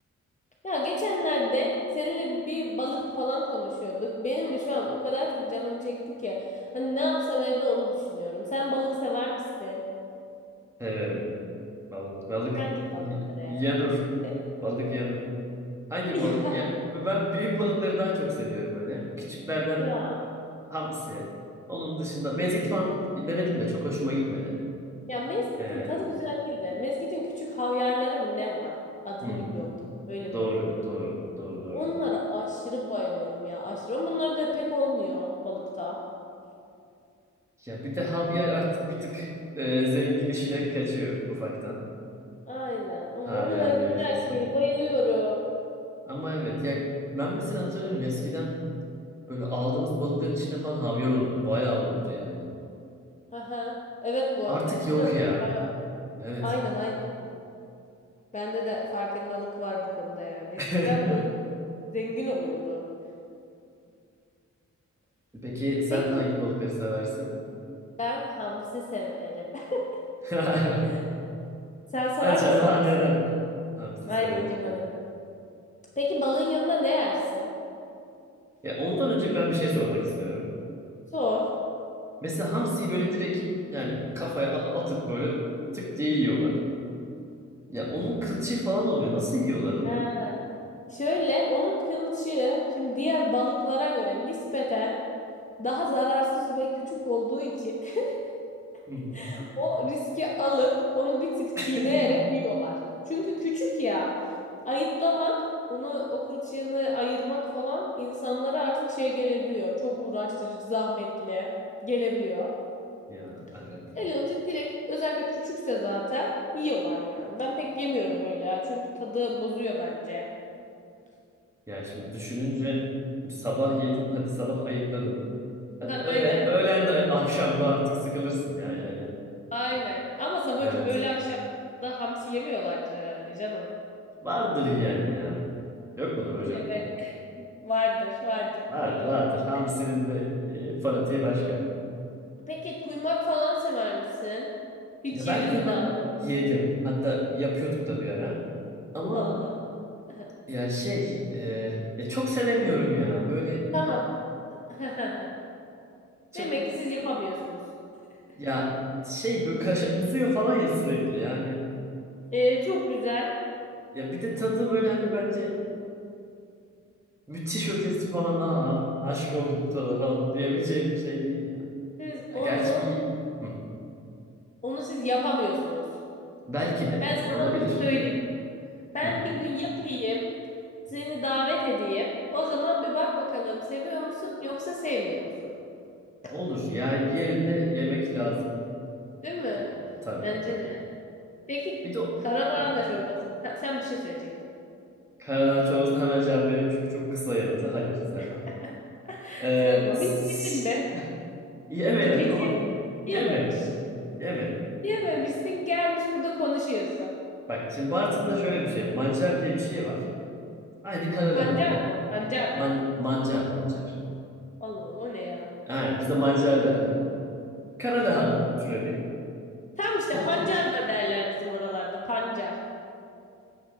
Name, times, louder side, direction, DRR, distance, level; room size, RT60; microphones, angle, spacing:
voice 1, 0.6-9.8 12.6-13.5 14.2-14.3 16.1-16.5 19.8-20.1 25.1-28.7 29.0-29.7 30.1-30.8 31.7-36.0 42.5-45.4 53.3-53.7 54.0-55.1 55.4-55.6 56.4-57.3 58.3-60.6 60.8-61.2 61.9-62.8 65.9-66.0 68.0-69.8 70.8-70.9 71.9-72.8 74.1-74.9 76.0-77.5 81.1-81.4 89.8-90.4 90.9-95.0 95.6-98.1 99.1-102.7 103.1-104.1 104.6-105.3 105.7-111.5 111.8-112.5 113.9-116.3 116.5-120.2 125.9-126.4 129.5-131.4 131.8-133.6 136.4-139.1 142.5-144.5 145.0-146.1 149.0-149.5 150.1-150.2 153.7-154.1 154.7-155.3 156.3-157.6 162.3-163.3 172.0-172.8 174.6-175.8 177.0-177.5 177.8-178.2 178.9-180.2 180.9-185.5 189.2-189.7 190.2-190.8 191.5-191.8 192.2-193.2 193.4-194.5 198.2-198.3 198.6-198.7 199.1-200.8 202.0-202.5 203.1-203.7 204.8-207.1 211.4-212.7 214.6-215.5 219.8-222.5, left 1 dB, 25° left, -3 dB, 0.9 m, -29 dB
voice 2, 10.8-11.3 11.9-12.7 13.0-14.1 14.6-15.3 15.9-19.9 20.7-21.3 21.7-24.6 25.6-25.9 29.2-29.5 30.3-31.9 37.6-39.3 39.6-41.9 43.3-44.4 46.1-48.5 49.3-52.5 54.5-55.5 56.2-56.5 60.6-61.2 65.3-67.4 70.2-71.0 72.2-73.3 73.8-74.4 78.6-80.5 82.2-85.5 85.7-86.6 87.7-90.0 98.9-99.3 101.6-102.2 113.1-113.8 121.7-125.2 125.8-129.1 130.6-130.9 134.2-135.4 135.9-136.6 138.7-141.6 145.1-145.8 146.2-148.4 148.9-149.3 150.5-153.7 156.3-156.5 158.4-161.8 163.9-165.6 167.3-171.6 172.3-173.0 173.4-173.6 176.4-177.0 177.3-177.8 179.0-179.2 186.3-188.5 189.6-189.8 190.0-190.6 191.8-192.1 192.6-192.7 195.2-198.5 199.4-200.0 200.3-200.6 200.9-201.1 201.7-202.6 203.1-203.6 204.2-204.7 207.5-210.1 210.8-211.8 212.5-213.9 215.7-217.0 217.8-219.1 220.1-220.4, equal, 10° right, -4 dB, 1.8 m, -28 dB
9.4 x 4.8 x 6.4 m, 2.5 s
wide cardioid pair, 110°, 29 cm